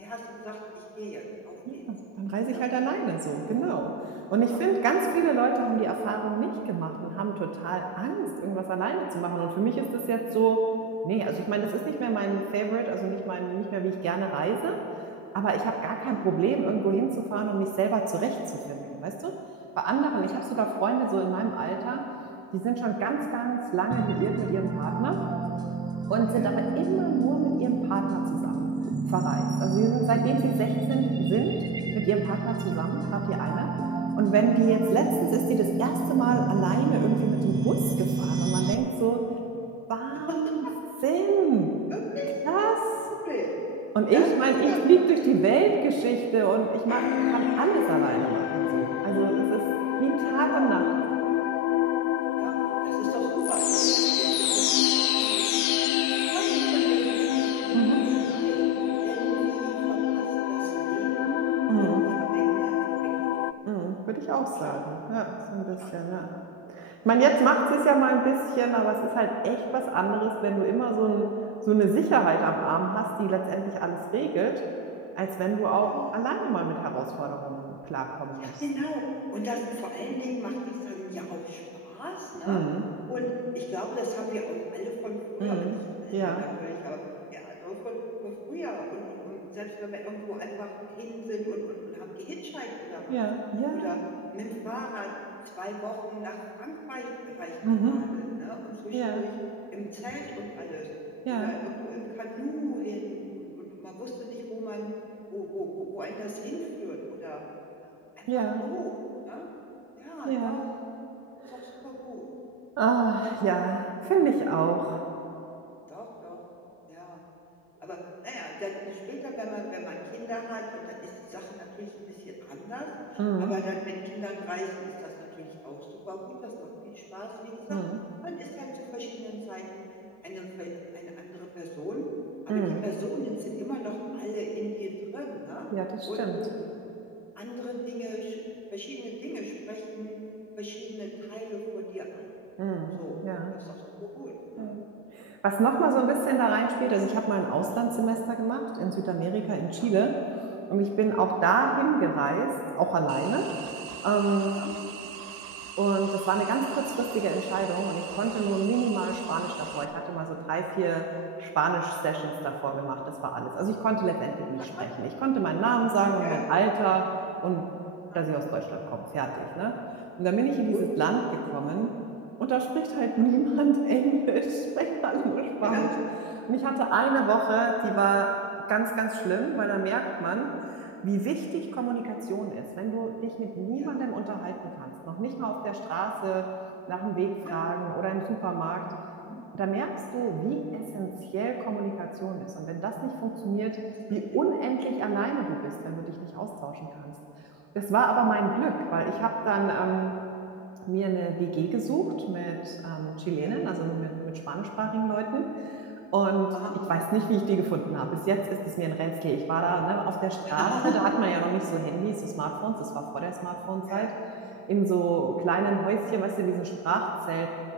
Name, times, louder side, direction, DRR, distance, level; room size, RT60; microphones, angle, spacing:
voice 1, 0.0-1.8 2.5-2.7 3.6-3.7 4.3-4.6 5.0-5.1 16.0-16.2 18.8-18.9 20.2-20.5 26.3-26.6 29.9-30.0 40.3-40.7 41.9-42.4 43.1-43.5 44.1-45.2 47.2-47.5 50.2-51.0 52.4-52.5 52.8-53.9 54.2-54.6 55.2-55.5 56.1-57.7 58.0-58.6 59.0-61.4 61.8-63.3 64.6-64.8 65.8-66.3 67.4-67.5 67.8-67.9 72.0-72.1 75.8-76.1 78.4-79.0 79.3-82.6 83.1-87.0 87.3-88.0 88.2-93.2 93.7-94.0 94.3-95.1 95.5-97.6 97.8-99.3 99.7-100.9 101.3-104.9 105.3-107.4 108.2-108.9 109.2-109.5 110.0-110.7 111.5-112.3 113.4-113.5 115.9-116.4 116.9-117.2 117.8-125.8 126.1-127.8 128.2-129.9 130.2-132.1 132.5-135.7 136.0-136.8 137.4-138.5 138.7-140.2 140.6-142.4 143.0-143.2 143.6-144.7 149.7-149.9 151.5-151.7 154.5-154.7 162.6-163.1 164.6-164.9 166.2-166.4 168.1-168.3 170.7-170.8 173.1-173.3 175.1-175.2 175.6-175.9 183.8-184.1 187.4-187.7 189.2-189.4 194.1-194.2 197.8-198.0 198.2-198.3 203.4-203.5 206.5-206.7 210.5-211.0 212.4-212.5 213.9-214.1, equal, 5° left, -4 dB, 2.9 m, -37 dB
voice 2, 1.7-10.6 11.0-14.8 15.3-18.4 18.7-19.3 19.8-22.0 22.5-25.2 26.1-28.7 29.1-31.6 31.9-33.7 34.2-39.2 39.9-40.6 41.0-41.7 42.4-42.8 43.9-49.6 50.0-50.9 57.7-58.0 61.7-62.0 63.7-66.3 66.7-71.3 71.7-74.6 75.2-78.5 82.5-82.9 85.4-85.8 86.1-86.4 93.1-94.0 97.6-98.0 98.9-99.2 101.3-101.5 108.3-108.6 110.2-110.6 111.4-111.6 112.8-115.0 123.2-123.5 127.7-128.0 132.5-132.8 135.7-136.4 142.6-143.5 144.6-144.8 145.1-153.5 154.0-154.6 155.8-161.1 161.4-167.1 167.4-167.6 168.1-169.8 170.2-171.9 172.4-175.9 176.4-178.4 178.7-180.5 180.8-186.5 186.9-188.8 189.5-193.8 194.1-197.1 197.7-200.2 200.9-205.8 206.1-206.5 206.9-214.1 214.7-217.5, right 6 dB, 45° right, 4 dB, 0.9 m, -27 dB
sound 1, 23.9-38.7, right 4 dB, 15° right, 0.3 m, -29 dB
sound 2, 46.9-63.5, left 13 dB, 55° left, 0.4 m, -26 dB
sound 3, 153.1-159.8, right 11 dB, 80° right, 0.7 m, -41 dB
13.5 x 6.1 x 9.4 m, 2.9 s
cardioid pair, 125°, 33 cm